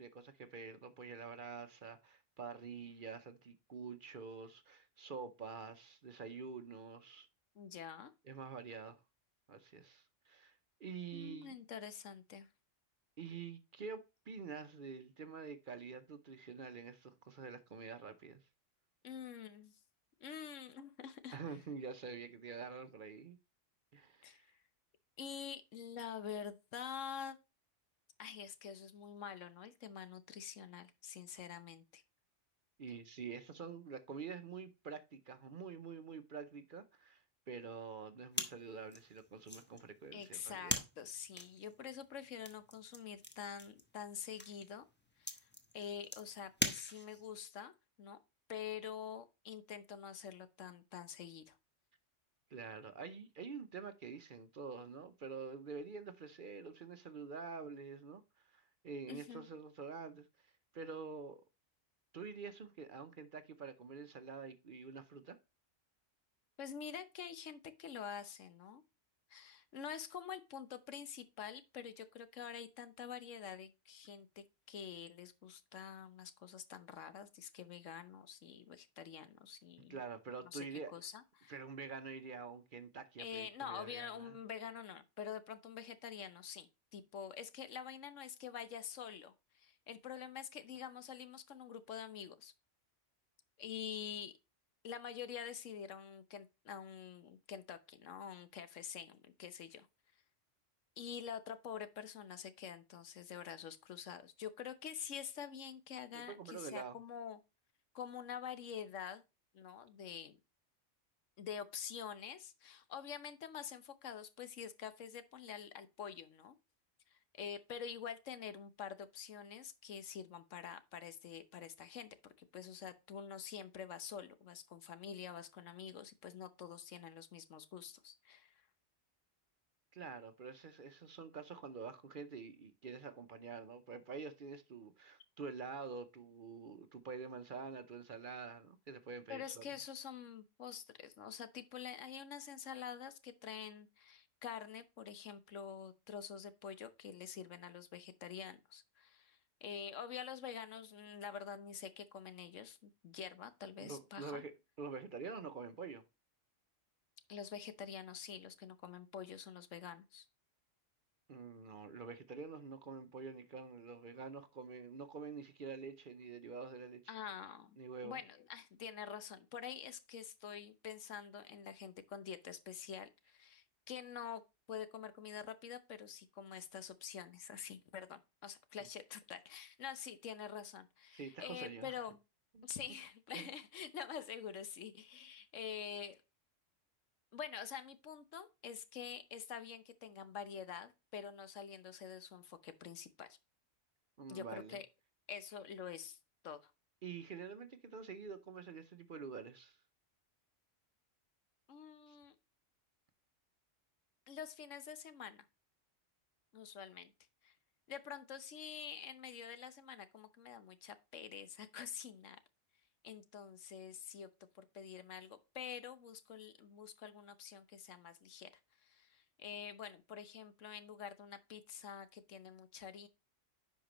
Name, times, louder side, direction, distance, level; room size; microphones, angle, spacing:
voice 1, 0.0-7.3 8.2-9.0 9.5-11.5 13.2-18.4 21.3-23.4 23.9-24.5 32.8-40.8 52.5-60.3 60.7-61.4 62.1-65.4 79.9-80.9 81.5-84.4 106.1-107.0 129.9-139.6 153.8-154.5 154.8-156.0 161.3-167.1 167.8-168.2 181.1-181.9 182.5-182.7 183.3-183.5 194.2-194.8 197.0-199.8, right 5 dB, 50° right, 0.8 m, -47 dB
voice 2, 7.5-8.1 11.1-12.5 19.0-19.8 20.2-21.4 24.2-24.4 25.2-27.4 28.2-32.0 40.1-44.8 45.2-45.5 45.7-47.7 48.0-48.2 48.5-51.6 59.1-59.5 66.6-68.8 69.3-80.0 80.4-81.5 83.2-92.5 93.6-94.3 94.8-99.9 101.0-107.4 107.9-109.2 109.5-110.4 111.4-116.6 117.1-122.1 122.5-128.5 139.3-154.4 157.3-160.2 167.1-167.8 168.0-174.4 174.7-182.2 182.6-186.2 187.3-193.3 194.3-194.9 195.3-196.2 196.4-196.7 201.7-202.3 204.3-205.4 206.5-207.1 207.4-207.5 207.9-212.4 213.0-214.3 214.6-218.5 218.8-223.1, left 8 dB, 85° left, 1.2 m, -47 dB
sound 1, 38.3-47.4, left 1 dB, 10° left, 0.9 m, -44 dB
10.0 x 5.2 x 3.0 m
omnidirectional pair, 1.3 m